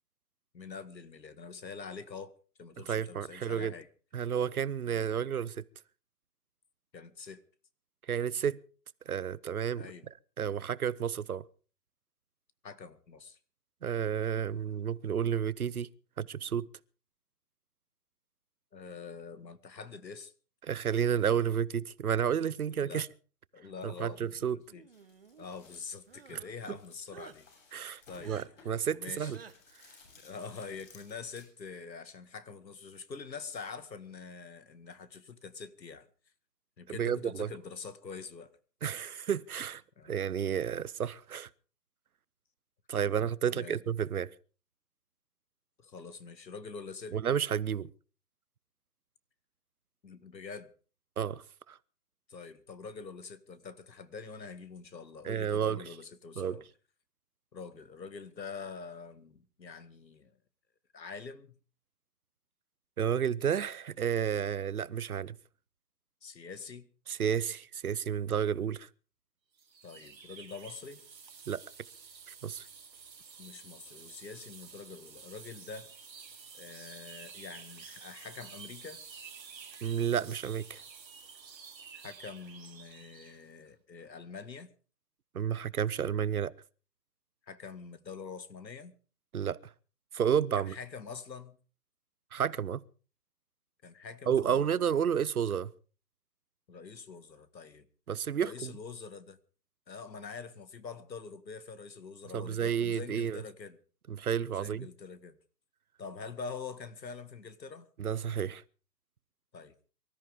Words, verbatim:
من قبل الميلاد. انا بسهلها عليك اهو عشان ما تقولش طيب، انت ما بتسالش حلو عليا جدا. حاجه. هل هو كان راجل ولا ست؟ كانت ست. كانت ست. آه، تمام. ايوه. آه، وحكمت مصر طبعا. حكمت مصر. آه، ممكن نقول نفرتيتي، حتشبسوت. آه ما انت حدد اسم. آه، خلينا الأول نفرتيتي، ما أنا هقول الاتنين كده لا كده. لا طب غلط، حتشبسوت. نفرتيتي. اه بالظبط كده، ايه يا عم السرعه دي. طيب. ما, ما ست ماشي. سهلة. اه هي منها ست عشان حكمت مصر، بس مش كل الناس عارفه ان ان حتشبسوت كانت ست يعني. يمكن انت بجد كنت بتذاكر والله. دراسات كويس بقى. يعني آه، صح. طيب أنا حطيت لك اسم في دماغي. خلاص ماشي، راجل ولا ولا ست؟ مش هتجيبه. بجد؟ اه. طيب طب راجل ولا ست؟ انت بتتحداني وانا هجيبه ان شاء الله. قول لي آه، طب راجل راجل. ولا ست بس راجل. الاول. راجل. الراجل ده يعني عالم؟ الراجل ده آه لا، مش عارف. سياسي؟ سياسي، سياسي من الدرجة الأولى. طيب الراجل ده مصري؟ لا، مش مصري. مش مصري وسياسي من الدرجة الأولى. الراجل ده آه يعني حكم أمريكا؟ م، لا، مش أمريكا. حكم آه آه ألمانيا؟ ما حكمش ألمانيا، لا. حكم الدولة العثمانية؟ لا، في أوروبا كان عامة. حاكم أصلا؟ حكم، اه. كان حاكم في أو أو نقدر أوروبا. نقول رئيس وزراء. رئيس وزراء. طيب بس رئيس بيحكم. الوزراء ده، اه ما انا عارف، ما في بعض الدول الاوروبيه فيها رئيس الوزراء هو طب اللي بيحكم زي زي إيه انجلترا مثلا؟ كده. طب حلو، زي عظيم. انجلترا كده. طب هل بقى هو كان فعلا في انجلترا؟ ده صحيح. طيب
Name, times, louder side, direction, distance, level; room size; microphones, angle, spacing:
voice 1, 0.5-2.3 2.6-3.9 6.9-7.4 9.8-10.1 12.6-13.4 18.7-20.3 22.8-23.0 23.5-24.9 25.4-28.4 29.0-29.3 30.2-36.1 36.8-38.5 40.0-40.1 43.4-43.8 45.8-47.2 50.0-50.7 52.3-56.6 57.5-60.4 60.9-61.6 66.2-66.9 69.8-71.0 73.4-75.9 76.5-79.0 81.9-84.7 87.5-88.9 90.5-91.6 93.8-94.7 96.7-97.9 98.4-99.4 99.9-103.8 104.6-105.4 106.0-107.9 109.5-109.7, left 5 dB, 90° left, 2.0 m, -45 dB
voice 2, 2.9-3.7 4.1-5.6 8.1-8.6 9.1-9.9 10.4-11.4 13.8-15.9 16.2-16.7 20.6-23.1 23.8-24.6 26.7-26.8 27.7-28.0 28.3-29.4 36.9-37.5 38.8-41.5 42.9-44.3 47.1-47.9 51.2-51.8 55.2-55.8 56.4-56.6 63.0-65.4 67.1-68.9 71.5-71.6 72.4-72.7 79.8-80.8 85.3-86.5 89.3-89.6 90.1-90.7 92.3-92.8 94.3-95.7 98.1-98.7 102.3-103.4 104.1-104.9 108.0-108.6, right 8 dB, 60° right, 0.8 m, -31 dB
sound 1, 24.7-25.5 26.1-26.6 27.1-27.4 28.2-28.5 29.3-29.5, right 6 dB, 35° right, 1.1 m, -52 dB
sound 2, 24.9-31.5, left 4 dB, 50° left, 7.0 m, -60 dB
sound 3, 69.6-83.4, right 6 dB, 90° right, 2.1 m, -50 dB
24.5 x 13.5 x 3.7 m
hypercardioid pair, 170°, 49 cm